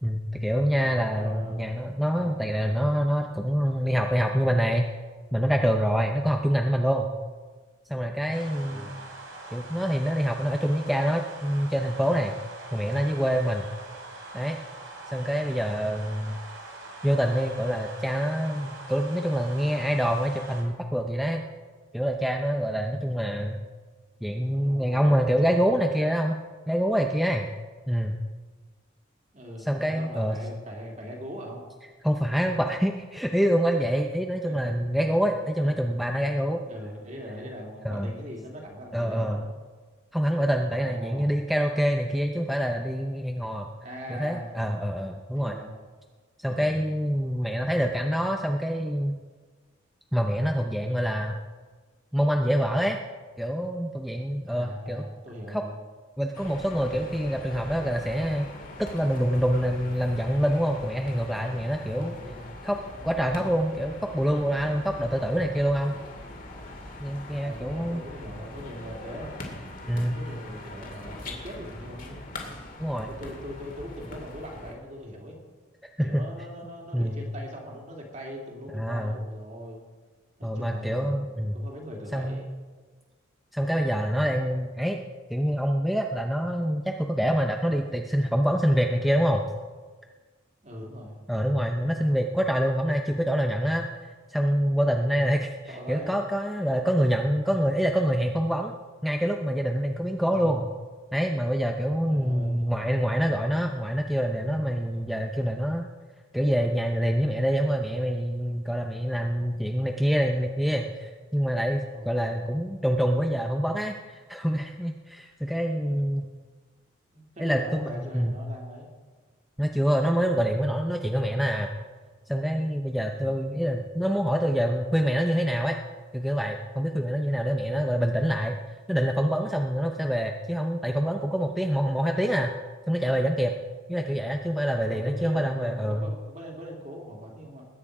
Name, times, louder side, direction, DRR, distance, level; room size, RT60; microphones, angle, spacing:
voice 1, 0.0-4.9 5.3-7.1 7.9-8.9 9.5-12.4 12.7-13.6 14.3-14.6 15.1-16.4 17.0-21.4 21.9-23.6 24.2-26.4 26.7-27.5 27.9-28.2 29.6-30.4 32.0-36.6 37.8-38.1 38.9-39.4 40.1-43.7 44.1-45.6 46.4-49.1 50.1-51.4 52.1-53.0 53.4-55.0 55.5-55.6 56.2-58.5 58.8-62.1 62.6-66.0 67.0-68.0 69.9-70.2 72.8-73.1 76.0-76.2 76.9-77.2 78.7-79.2 80.4-81.6 82.1-82.4 83.5-85.0 85.3-89.5 91.3-93.9 94.3-98.7 99.0-100.7 101.1-105.9 106.3-116.2 117.4-118.3 119.6-121.7 122.3-125.8 126.1-128.6 128.9-132.5 132.9-133.5 133.9-136.1, equal, ahead, 2 dB, 0.6 m, -26 dB
voice 2, 0.8-1.8 2.1-2.3 8.7-9.0 24.6-25.1 25.5-25.6 29.3-31.6 34.5-34.7 35.6-35.7 36.6-39.5 40.7-41.4 43.8-44.8 45.3-45.7 46.5-46.9 54.5-55.7 56.8-57.2 61.9-62.5 67.4-69.7 70.1-72.3 73.2-75.4 76.0-79.8 80.4-82.5 90.6-91.2 95.7-96.1 100.2-100.6 102.1-102.6 111.9-112.4 117.1-118.9 123.1-123.4 134.8-137.6, equal, 35° right, 0 dB, 2.8 m, -41 dB
sound 1, 8.3-20.6, right 2 dB, 70° right, 3.5 m, -43 dB
sound 2, 56.3-74.7, left 1 dB, 45° left, 2.2 m, -42 dB
20.5 x 9.7 x 4.9 m, 1.4 s
head